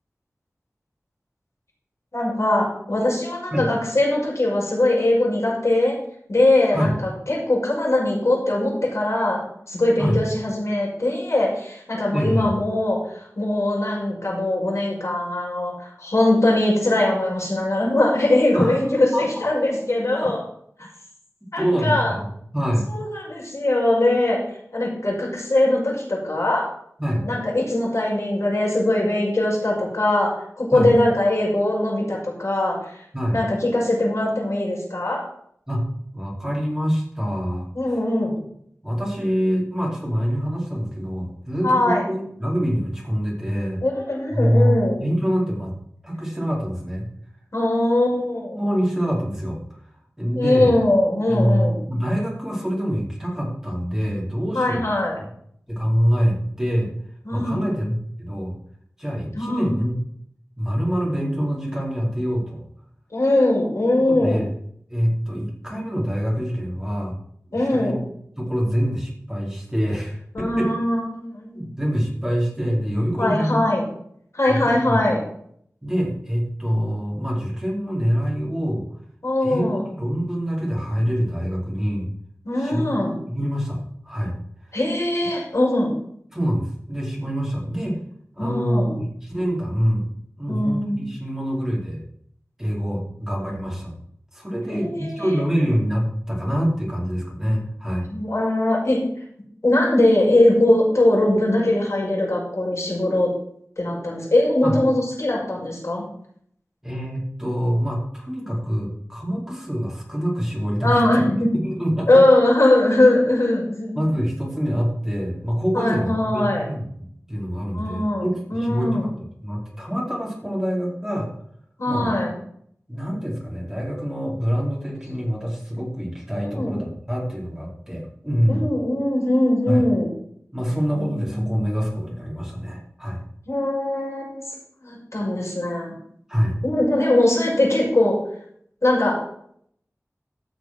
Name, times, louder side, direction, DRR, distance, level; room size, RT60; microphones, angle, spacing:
voice 1, 2.1-6.0 6.3-20.4 20.8-20.9 21.5-22.1 22.9-24.4 24.7-26.7 27.2-33.0 33.3-35.2 37.7-38.3 41.6-42.0 43.8-45.0 47.5-48.6 50.3-51.8 54.5-55.2 57.2-57.6 59.4-59.7 63.1-64.5 67.5-68.0 70.3-71.7 73.2-73.8 74.3-75.2 79.2-79.9 82.5-83.2 84.7-85.9 88.4-89.0 90.5-91.0 94.7-95.2 98.1-99.0 99.6-103.3 103.8-106.0 110.8-111.5 112.1-114.0 115.7-116.7 117.7-119.1 121.8-122.3 126.5-126.8 128.5-130.1 130.9-131.9 133.5-134.4 134.8-135.9 136.6-138.2 138.8-139.2, left 1 dB, 65° left, -3 dB, 5.6 m, -21 dB
voice 2, 12.1-12.5 18.5-19.4 20.2-20.3 21.6-22.3 22.5-22.9 27.0-27.2 30.7-30.9 33.1-33.4 35.7-35.9 36.1-37.7 38.8-43.8 44.3-45.7 46.0-47.1 48.5-49.6 50.2-50.7 51.3-54.8 55.7-56.9 57.3-58.6 59.0-60.0 60.6-62.6 64.1-64.5 64.9-67.2 67.5-68.0 68.4-70.7 71.5-73.6 74.5-75.0 75.8-78.8 79.4-82.0 82.6-82.9 83.3-83.8 84.0-84.3 86.3-88.0 88.3-90.1 90.4-92.0 92.6-93.9 94.3-98.1 104.6-104.7 106.8-111.2 111.6-112.2 113.9-118.3 118.6-119.1 119.4-121.3 121.9-122.2 122.9-128.7 129.7-129.8 130.5-133.2 136.3-136.6, equal, 10° right, -4 dB, 4.6 m, -25 dB
14.0 x 6.3 x 6.1 m, 0.68 s
wide cardioid pair, 60°, 5 cm